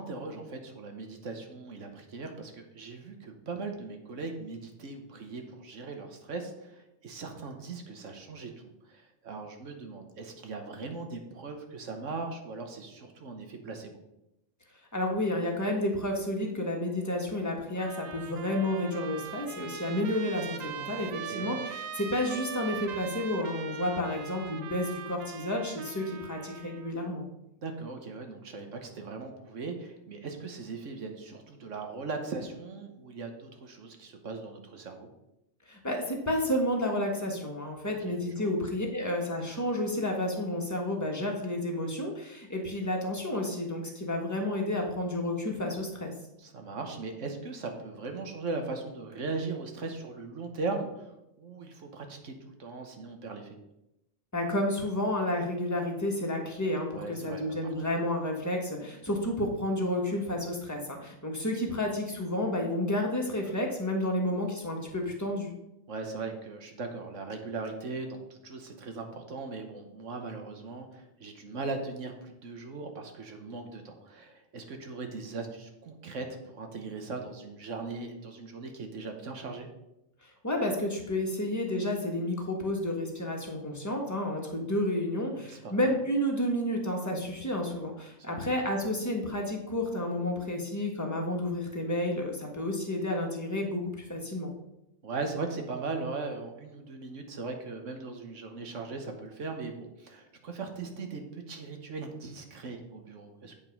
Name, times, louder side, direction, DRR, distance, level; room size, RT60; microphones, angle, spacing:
voice 1, 0.0-13.9 21.2-21.5 27.6-35.1 37.8-38.5 46.4-53.6 56.9-57.7 65.9-79.7 85.2-85.9 88.3-88.5 95.0-103.6, right 3 dB, 70° right, 4 dB, 1.5 m, -39 dB
voice 2, 14.9-27.2 35.7-46.1 54.3-65.5 80.2-94.5, left 1 dB, 15° left, 0 dB, 1.4 m, -31 dB
Trumpet, 17.8-26.9, right 8 dB, 85° right, 1.1 m, -41 dB
8.5 x 5.4 x 5.3 m, 0.89 s
omnidirectional pair, 1.4 m